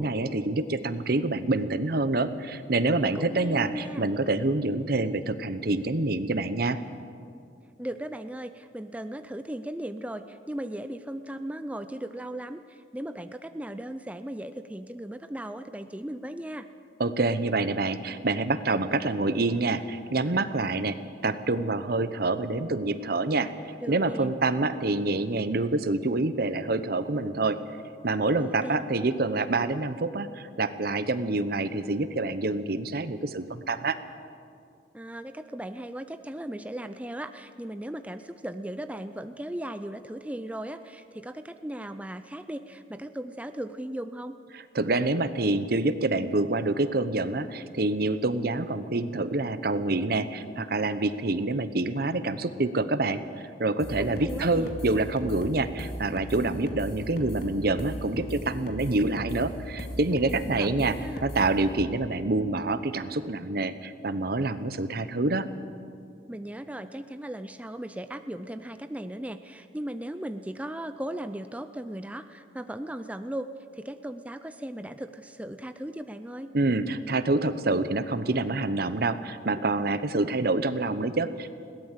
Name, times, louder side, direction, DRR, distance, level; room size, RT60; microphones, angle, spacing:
voice 1, 0.0-6.8 17.0-21.0 21.2-23.5 23.9-27.6 28.0-34.0 44.5-53.2 53.6-61.0 61.2-65.5 76.5-81.6, right 2 dB, 60° right, 12 dB, 1.0 m, -27 dB
voice 2, 2.9-4.0 7.8-16.7 23.8-24.3 28.4-28.8 34.9-44.4 54.0-54.7 60.2-61.3 66.3-76.5, right 1 dB, 10° right, 9 dB, 0.5 m, -37 dB
sound 1, 53.8-61.7, equal, 60° left, 2.5 m, -38 dB
21.5 x 17.5 x 7.5 m, 2.4 s
head